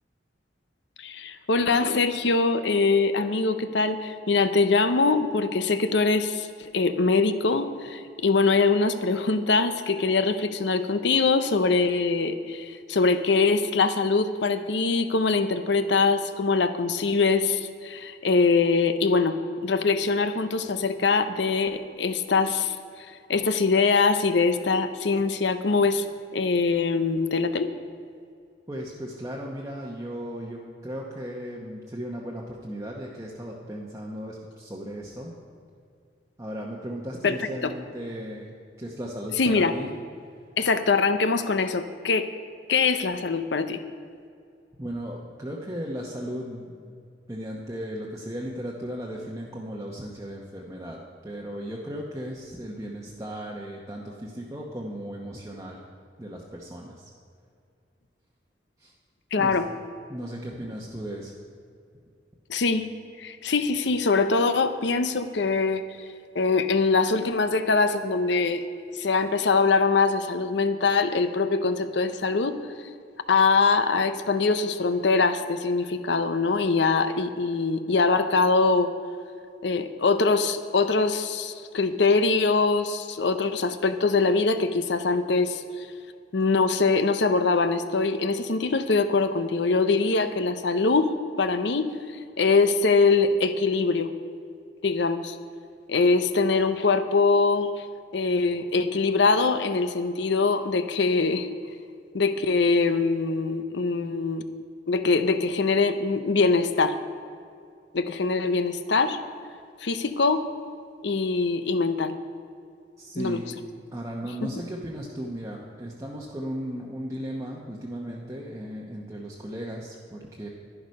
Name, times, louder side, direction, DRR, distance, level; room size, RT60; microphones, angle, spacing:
voice 1, 1.0-19.4 19.6-22.8 23.3-26.0 26.3-27.7 37.2-37.5 39.4-39.7 40.6-42.3 42.7-43.8 59.3-59.7 62.5-62.9 63.2-65.8 66.3-68.6 68.9-72.5 73.3-78.9 79.6-85.9 86.3-91.9 92.4-94.1 94.8-95.4 95.9-97.8 98.1-101.5 102.1-104.4 104.9-107.0 107.9-109.2 109.8-110.4 111.0-112.2 113.2-113.4, left 4 dB, 70° left, 10 dB, 0.7 m, -23 dB
voice 2, 28.7-35.4 36.4-39.9 44.8-47.0 47.3-55.8 56.2-57.1 58.8-58.9 59.4-59.6 60.1-61.3 113.0-113.5 113.9-120.5, equal, 15° right, -3 dB, 0.9 m, -36 dB
11.0 x 10.5 x 5.3 m, 2.4 s
head